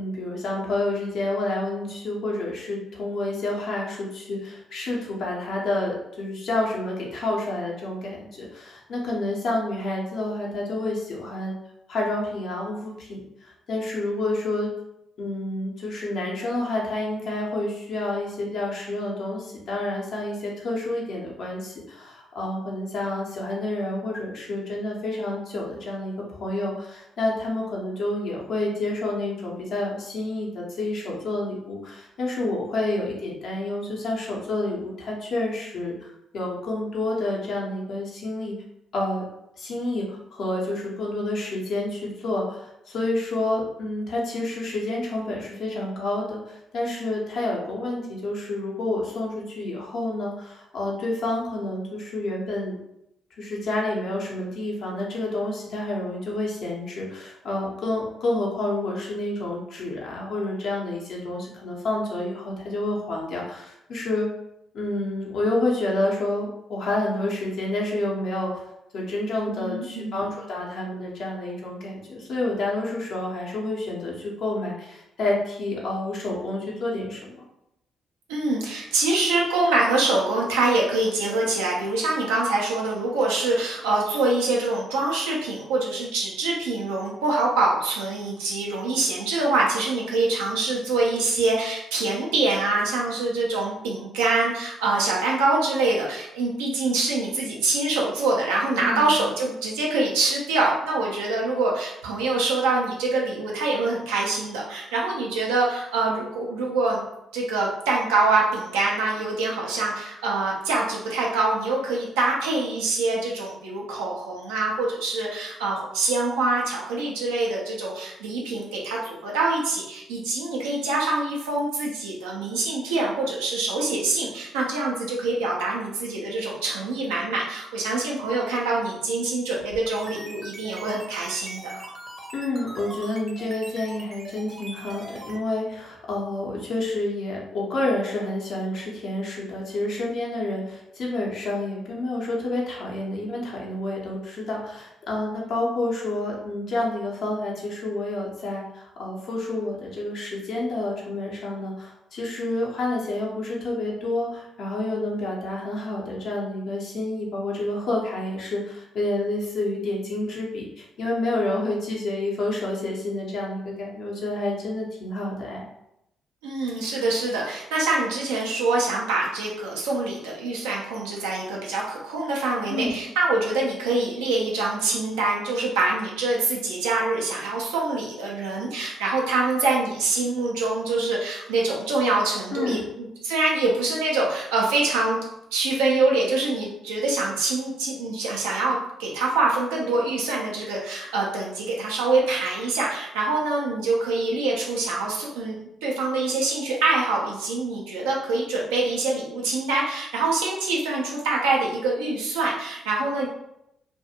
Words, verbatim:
嗯，比如像朋友之间问来问去，或者是通过一些话术去试图把他的就是需要什么给套出来的这种感觉。那可能像女孩子的话，她就会喜欢化妆品啊、护肤品，但是如果说，嗯，就是男生的话，他应该会需要一些比较实用的东西。当然像一些特殊一点的关系，呃，可能像喜欢的人，或者是真的非常久的这样的一个朋友，那他们可能就也会接受那种比较有新意的自己手做的礼物。但是我会有一点担忧，就像手做礼物，它确实有更多的这样的一个心力呃，心意和就是更多的时间去做。所以说，嗯，它其实时间成本是非常高的，但是它有一个问题，就是如果我送出去以后呢，呃，对方可能就是原本就是家里没有什么地方，那这个东西它很容易就会闲置。呃，更更何况如果是那种纸啊，或者这样的一些东西，可能放久以后它就会黄掉。就是，嗯，我又会觉得说我花了很多时间，但是又没有就真正的嗯去帮助嗯。到他们的这样的一种感觉。所以我大多数时候还是会选择去购买，代替，呃，手工去做点什么。嗯，其实购买和手工它也可以结合起来。比如像你刚才说的，如果是，呃，做一些这种装饰品或者是纸制品容不好保存以及容易闲置的话，其实你可以尝试做一些甜点啊，像是这种饼干，呃，小蛋糕之类的。嗯，毕竟是你自己亲手做的，然后拿到嗯。手就直接可以吃掉。那我觉得如果朋友收到你这个礼物，他也会很开心的。然后你觉得，呃，如果如果这个蛋糕啊、饼干呐，有点好像，呃，价值不太高，你又可以搭配一些这种比如口红啊，或者是，呃，鲜花、巧克力之类的这种礼品给它组合到一起，以及你可以加上一封自己的明信片或者是手写信，那这样子就可以表达你自己的这种诚意满满。我相信朋友看到你精心准备的这种礼物，一定也会很开心的。嗯，我觉得你这个建议还真挺好的。因为，呃，我确实也我个人是很喜欢吃甜食的，其实身边的人基本上也并没有说特别讨厌的，因为讨厌的我也都知道。呃，那包括说，嗯，这样的一个方法，其实我有在，呃，付出我的这个时间的成本上呢，其实花的钱又不是特别多，然后又能表达很好的这样的一个心意，包括这个贺卡也是有点类似于点睛之笔，因为没有人会拒绝一封手写信的这样的一个感觉，我觉得还真的挺好的哎。嗯，是的是的。那像你之前说想把这个送礼的预算控制在一个比较可控的范围内，嗯。那我觉得你可以列一张清单，就是把你这次节假日想要送礼的人，然后他们在你心目中就是那种重要程度，也嗯。虽然也不是那种，呃，非常区分优劣，就是你觉得想倾倾想想要给他划分更多预算的这个，呃，等级给他稍微排一下。然后呢，你就可以列出想要送嗯，对方的一些兴趣爱好，以及你觉得可以准备的一些礼物清单，然后先计算出大概的一个预算，然后呢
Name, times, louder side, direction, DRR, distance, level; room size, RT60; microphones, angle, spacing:
voice 1, 0.0-11.5 11.9-14.7 15.2-26.1 26.4-38.5 38.9-39.2 39.6-52.8 53.4-64.3 64.7-68.6 68.9-77.4 98.8-99.2 132.3-165.7 172.7-172.9 182.5-182.8, left 2 dB, 65° left, -3 dB, 0.8 m, -29 dB
voice 2, 69.5-70.3 78.3-107.0 107.3-131.8 166.4-185.2 185.5-203.3, right 3 dB, 85° right, -2 dB, 0.6 m, -25 dB
sound 1, 129.6-135.4, right 1 dB, 40° right, 0.8 m, -41 dB
2.5 x 2.4 x 2.8 m, 0.81 s
hypercardioid pair, 45°, 0 cm